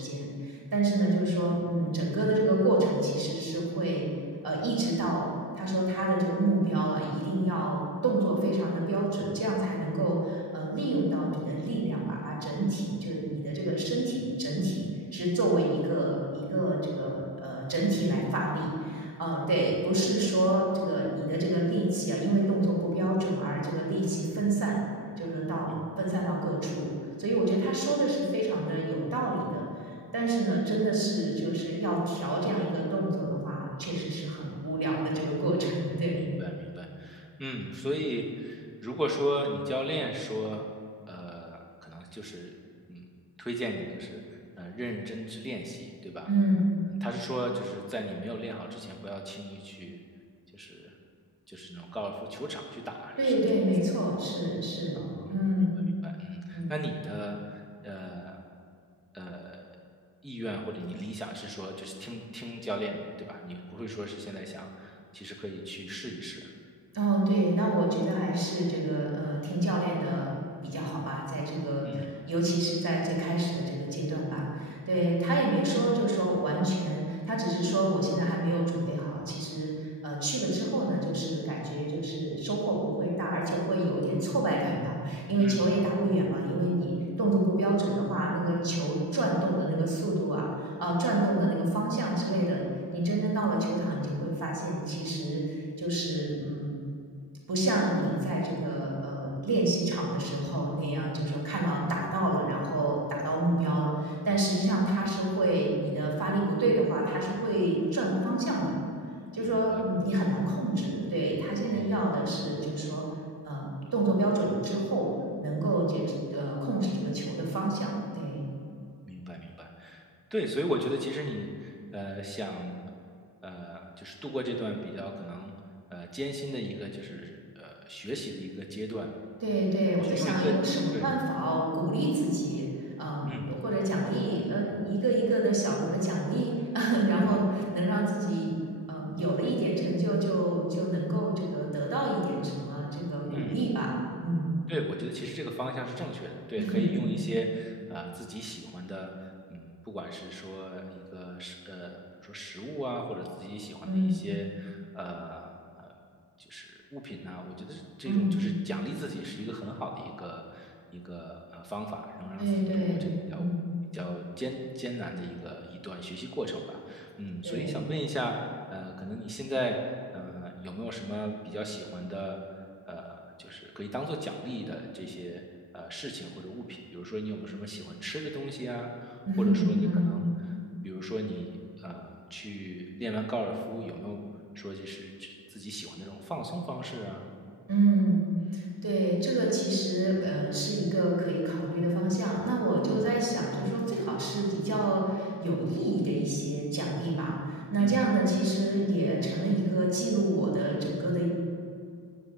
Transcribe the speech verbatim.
但是呢，就是说，嗯，整个的这个过程其实是会，呃，一直到他说他的这个目标啊，一定要动作非常的标准，这样才能够呃利用到你的力量吧，把整体就是你的这个身体整体是作为一个一个这个呃整体来发力。呃，对，不是说这个你的这个力气啊，因为动作不标准而这个力气分散，就是到分散到各处，所以我觉得他说的是非常的有道理的。但是呢，真的是就是要调这样一个动作的话，确实是很无聊的这个过程，对。明白明白。嗯，所以如果说你教练说，呃，可能就是嗯，推荐你的是呃认真去练习，对吧？嗯，他是说就是在你没有练好之前，不要轻易去就是就是那种高尔夫球场去打，是对对，没错，是是，明白嗯明白。嗯，那你嗯。的呃呃意愿或者你理想是说就是听听教练对吧？你不会说是现在想其实可以去试一试。哦，对，那我觉得还是这个呃听教练的比较好吧，在这个嗯尤其是在最开始的这个阶段吧。对，他也没说就是说完全，他只是说我现在还没有准备好。其实呃去了之后呢，就是感觉就是收获不会大，而且会有点挫败感吧，因为球也打不远嘛，因为你动作不标准的话，那个球转动的那个速度啊，啊转动的那个方向之类的，你真正到了球场，你就会发现其实就是嗯。不像你在这个呃练习场的时候那样，就是说看到打到了，然后达到目标了。但实际上它是会，你的发力不对的话，它是会转方向的，就是说嗯你很难控制。对，他现在要的是就是说呃动作标准了之后，能够就是呃控制这个球的方向。对，明白明白。对，所以我觉得其实你呃想呃就是度过这段比较可能呃艰辛的一个就是呃学习的一个阶段，对对，我就想就是用一个用什么对办法哦鼓励自己，呃，嗯或者奖励，呃，一个一个的小的奖励，然后能让自己呃有了一点成就，就就能够这个得到一点什么这个鼓嗯。励吧。嗯。对，我觉得其实这个方向是正确的。对，可以用一些呃自己喜欢的，嗯，不管是说一个食呃说食物啊，或者自己喜欢的一嗯些呃呃就是物品呐、我觉得这种就是嗯，奖励自己是一个很好的一个一个呃方法，能让自己度过对对，这个比较比嗯较艰艰难的一个一段学习过程吧。嗯，所以想对。问一下，呃，可能你现在呃有没有什么比较喜欢的，呃，就是可以当做奖励的这些呃事情或者物品？比如说你有没有什么喜欢吃的东西啊？或者说你可能，比如说你呃去练完高尔夫，有没有说就是自己喜欢的这种放松方式啊？嗯，对，这个其实呃是一个可以考虑的方向。那我就在想，就是说最好是比较有意义的一些奖励吧。那这样呢，其实也成了一个记录我的整个的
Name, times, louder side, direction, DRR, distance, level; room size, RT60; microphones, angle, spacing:
voice 1, 0.0-4.1 4.4-5.3 5.5-14.9 15.1-24.8 25.2-25.7 26.0-26.9 27.2-36.3 46.3-46.7 53.2-55.0 55.3-55.8 56.5-56.7 66.9-70.3 70.6-86.9 87.2-96.8 97.5-108.8 109.3-113.0 113.4-115.1 115.4-118.5 129.4-132.7 133.0-138.5 138.9-144.5 146.6-147.0 153.8-154.2 158.0-158.3 162.4-163.7 167.4-167.8 179.3-180.1 187.7-188.3 188.5-201.3, right 1 dB, 55° right, -2 dB, 3.2 m, -28 dB
voice 2, 36.1-40.7 41.1-42.5 42.9-43.1 43.4-44.2 44.6-46.3 46.9-50.0 50.5-50.9 51.5-53.7 54.9-55.4 56.0-58.4 59.1-59.7 60.2-66.5 71.8-72.1 85.4-85.7 109.4-109.8 111.7-112.0 119.1-122.8 123.4-125.5 125.9-129.1 130.0-130.6 130.9-131.1 133.2-133.5 137.2-137.4 143.3-143.6 144.7-155.9 156.4-163.5 163.9-175.4 175.7-180.6 180.8-184.2 184.5-187.2 193.0-193.1 197.8-198.1, equal, ahead, -1 dB, 1.4 m, -37 dB
12.5 x 5.0 x 8.4 m, 2.2 s
cardioid pair, 70°, 42 cm